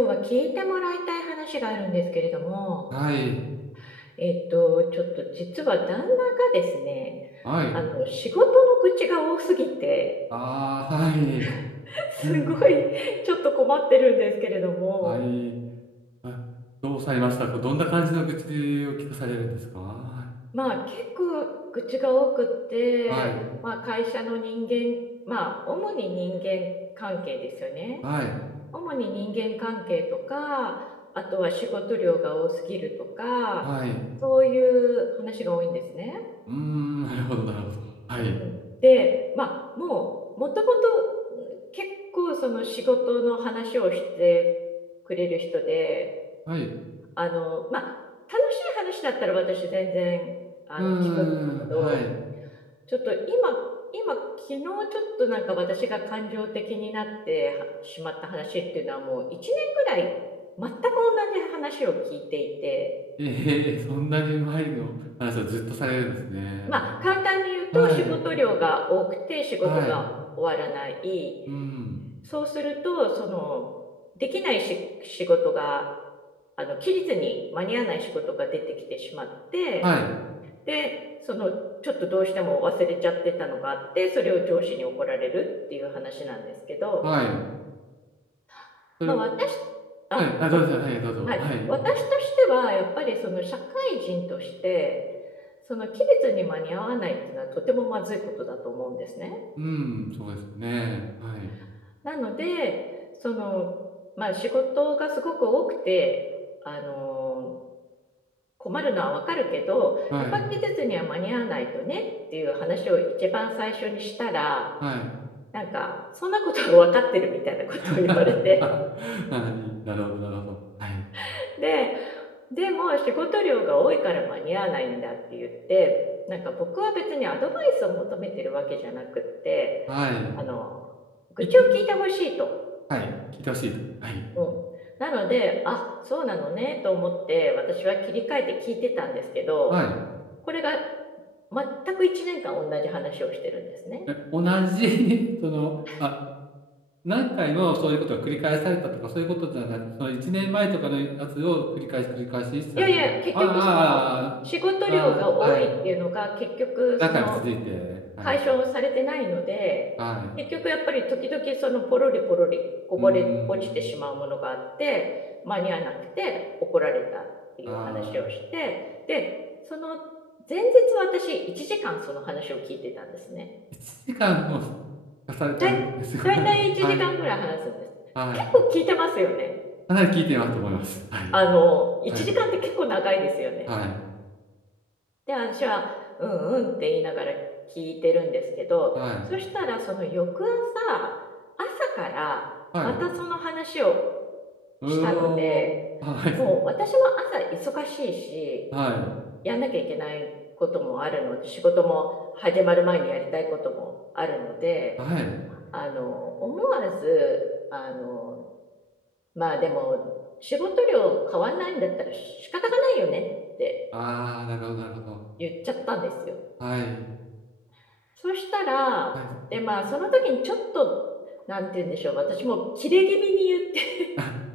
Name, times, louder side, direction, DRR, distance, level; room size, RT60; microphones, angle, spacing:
voice 1, 0.0-2.8 3.8-7.2 7.7-10.1 11.4-11.6 11.9-15.2 20.5-21.5 21.7-23.3 23.6-25.0 25.3-26.7 27.0-28.0 28.7-30.7 31.1-32.9 33.2-33.6 34.2-36.2 38.2-38.5 38.8-39.1 39.3-39.5 39.8-40.1 40.4-41.9 42.1-44.5 45.1-46.1 47.2-47.8 48.3-50.3 50.7-51.3 51.7-52.0 52.9-53.6 53.9-54.2 54.5-57.6 57.8-60.1 60.6-62.9 66.7-70.0 70.4-71.3 72.3-73.6 74.2-75.8 76.6-78.6 78.9-79.9 80.7-80.9 81.3-81.5 81.8-87.0 88.5-88.7 89.0-89.5 90.1-90.2 91.2-91.4 91.7-95.0 95.7-99.4 102.0-102.8 103.2-103.7 104.2-106.2 106.6-107.5 108.6-112.0 112.3-114.7 115.5-116.0 116.2-118.6 121.1-122.3 122.5-125.9 126.3-129.8 130.4-130.8 131.4-132.5 134.4-134.6 135.0-139.7 140.4-140.8 141.5-144.1 145.9-146.0 152.8-154.0 154.4-157.4 158.2-159.9 160.4-162.6 162.9-165.1 165.4-166.4 166.7-167.3 167.6-168.8 169.1-169.2 169.7-170.0 170.5-173.5 175.6-175.7 176.2-177.8 178.3-179.5 181.3-183.7 185.3-185.9 186.2-187.4 187.8-188.9 189.3-191.1 191.6-192.4 192.8-194.0 194.9-195.7 196.4-198.6 199.4-200.3 200.6-202.1 202.4-204.9 205.7-207.5 207.7-208.4 209.4-210.1 210.4-213.3 213.6-213.7 215.4-216.4 218.2-219.1 219.5-220.9 221.5-224.1, left 1 dB, 10° left, 1 dB, 0.8 m, -25 dB
voice 2, 2.9-3.4 7.4-7.8 10.3-11.5 12.2-12.6 15.0-15.5 16.2-16.4 16.8-20.3 23.1-23.4 28.0-28.4 33.6-34.0 36.5-37.7 38.1-38.4 46.5-46.7 50.8-52.1 63.2-64.9 65.2-67.0 67.7-68.1 69.6-70.0 71.5-72.0 79.8-80.1 87.0-87.4 89.0-89.2 90.2-91.7 99.6-101.5 110.1-110.4 114.8-115.1 117.8-118.3 118.7-121.0 129.9-130.4 132.9-133.1 133.4-133.7 134.0-134.2 139.7-140.0 144.1-145.7 146.0-146.1 147.0-152.9 153.3-154.4 154.9-155.6 157.0-158.3 160.0-160.3 163.0-163.8 167.7-168.2 174.1-174.7 175.3-177.1 178.1-178.5 179.9-181.3 182.1-182.3 183.7-183.9 188.9-189.2 192.7-193.0 194.8-195.7 196.0-196.4 198.7-199.1 205.0-205.4 213.9-215.2 216.6-217.1 219.1-219.3 224.2-224.3, right 1 dB, 25° right, 2 dB, 0.9 m, -26 dB
13.5 x 11.0 x 2.3 m, 1.3 s
head